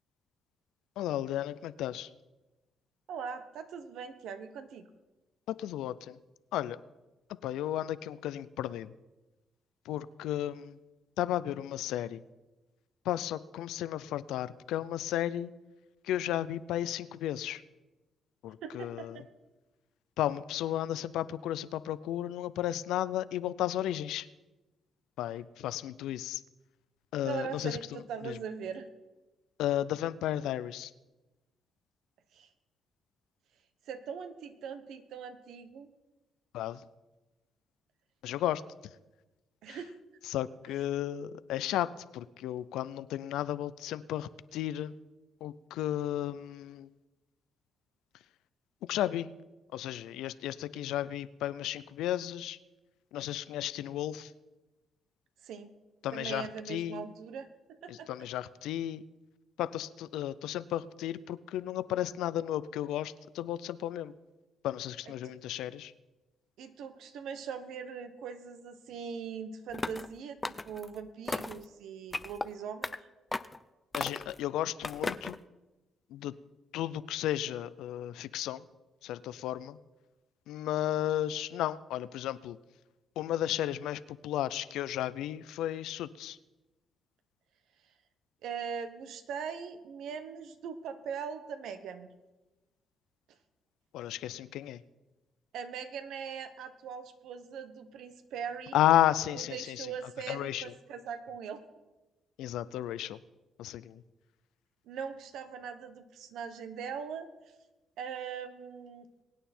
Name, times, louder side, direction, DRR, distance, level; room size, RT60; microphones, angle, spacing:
voice 1, 1.0-2.1 5.5-6.2 6.5-6.8 7.4-8.9 9.9-10.8 11.2-12.2 13.0-15.5 16.0-17.6 18.4-19.2 20.2-24.3 25.2-26.4 27.1-28.4 29.6-30.9 36.5-36.8 38.2-38.6 39.7-39.8 40.2-44.9 45.4-46.9 48.9-49.3 49.7-52.6 53.1-54.3 56.0-57.0 57.9-59.0 59.6-64.1 64.6-65.9 73.9-75.4 76.1-76.3 76.7-78.7 79.0-79.8 80.5-82.6 83.2-86.4 93.9-94.8 98.7-99.9 100.3-100.7 102.4-103.2 103.6-104.0, left 12 dB, 90° left, 17 dB, 0.5 m, -33 dB
voice 2, 3.1-4.9 18.6-19.3 27.2-28.9 32.3-32.5 33.9-35.9 39.6-39.9 55.4-55.7 56.1-58.1 65.2-65.3 66.6-72.9 88.4-92.1 95.5-98.8 99.3-101.6 104.8-107.3 108.0-109.1, right 7 dB, 80° right, 10 dB, 1.1 m, -41 dB
sound 1, 69.7-70.1 70.4-70.9 71.3-71.6 72.1-72.5 72.8-73.0 73.3-73.6 73.9-74.4 74.8-75.4, left 2 dB, 20° left, 0.5 m, -35 dB
22.5 x 9.2 x 4.4 m, 1.1 s
cardioid pair, 90°, 0 cm